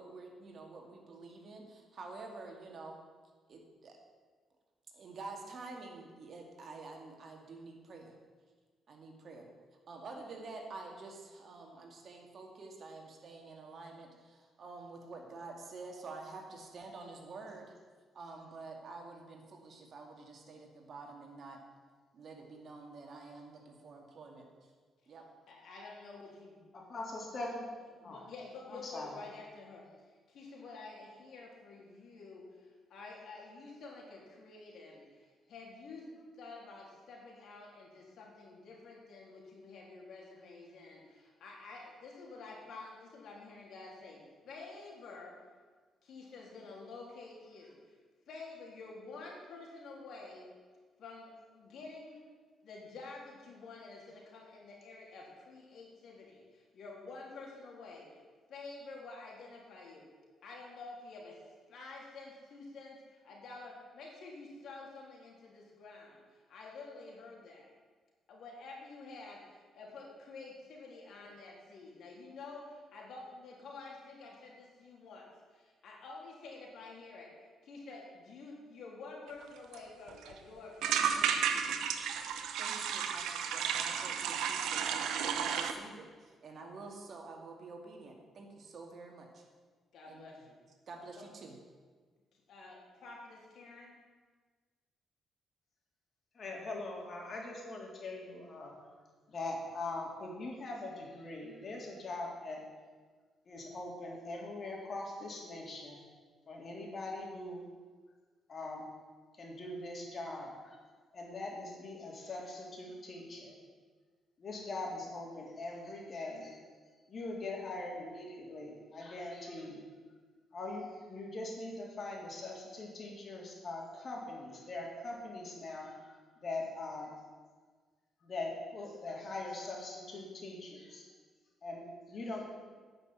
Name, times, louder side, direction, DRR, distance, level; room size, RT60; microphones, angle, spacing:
voice 1, 0.0-3.0 3.5-4.0 4.9-8.1 8.9-9.5 9.9-17.7 18.1-21.6 22.1-24.5 25.1-25.3 82.6-89.4 90.1-90.2 90.9-91.6, right 3 dB, 55° right, 2 dB, 2.2 m, -48 dB
voice 2, 25.5-26.6 28.0-29.8 30.3-45.3 46.0-48.0 48.3-50.5 51.0-52.2 52.6-58.2 58.5-60.0 60.4-61.4 61.7-67.7 68.3-75.3 75.5-77.3 77.6-81.9 89.9-90.6 91.1-91.2 92.5-93.9, left 3 dB, 70° left, -2 dB, 3.6 m, -49 dB
voice 3, 26.7-27.7 28.0-28.2 28.7-29.2 96.3-98.8 99.3-102.6 103.5-106.0 106.5-107.6 108.5-108.8 109.4-110.8 111.1-113.6 114.4-116.6 117.1-119.8 120.5-127.1 128.2-131.0 131.6-132.4, left 2 dB, 45° left, -1 dB, 3.4 m, -42 dB
sound 1, 79.4-79.5 79.7-79.8 80.1-80.3 80.8-85.7, right 7 dB, 85° right, 0.9 m, -33 dB
10.5 x 6.1 x 8.9 m, 1.5 s
cardioid pair, 90°, 0 cm